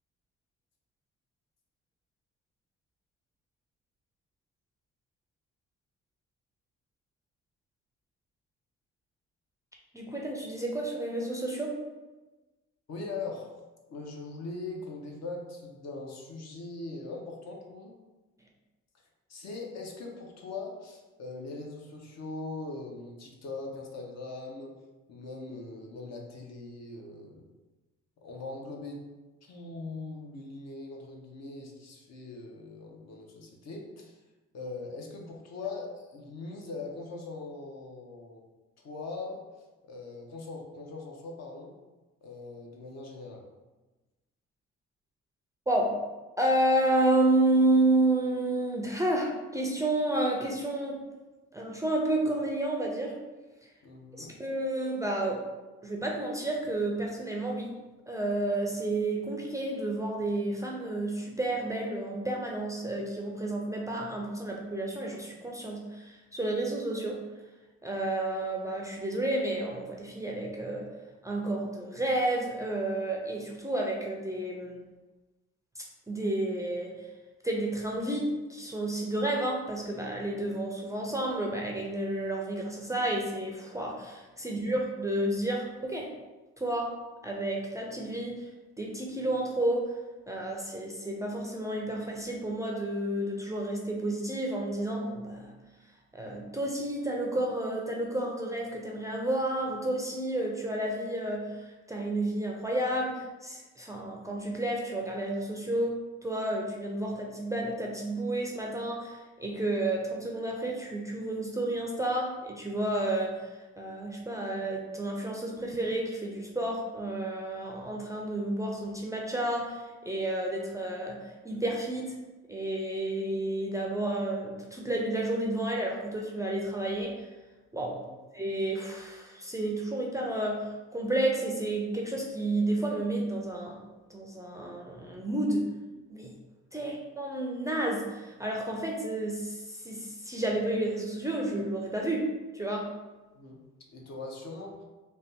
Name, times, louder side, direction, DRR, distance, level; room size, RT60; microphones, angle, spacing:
voice 1, 9.9-11.8 45.7-46.0 46.4-51.0 51.5-53.1 54.2-55.4 55.8-57.7 58.1-67.2 67.8-70.9 71.2-74.8 76.1-77.0 77.4-86.1 86.6-86.9 87.2-88.5 88.8-89.9 90.3-95.5 96.1-122.1 122.5-127.3 127.7-128.0 128.3-133.8 134.1-135.7 136.1-136.3 136.7-142.9, right 1 dB, 10° right, -1 dB, 0.4 m, -31 dB
voice 2, 12.9-13.6 13.9-17.9 19.3-24.7 25.1-27.5 28.2-29.1 29.4-34.2 34.5-38.4 38.8-39.5 39.9-41.7 42.2-43.4 53.8-54.4 127.9-128.1 136.8-136.9 143.3-143.6 143.9-144.8, left 3 dB, 60° left, 0 dB, 0.7 m, -41 dB
3.2 x 2.2 x 2.7 m, 1.2 s
cardioid pair, 90°, 30 cm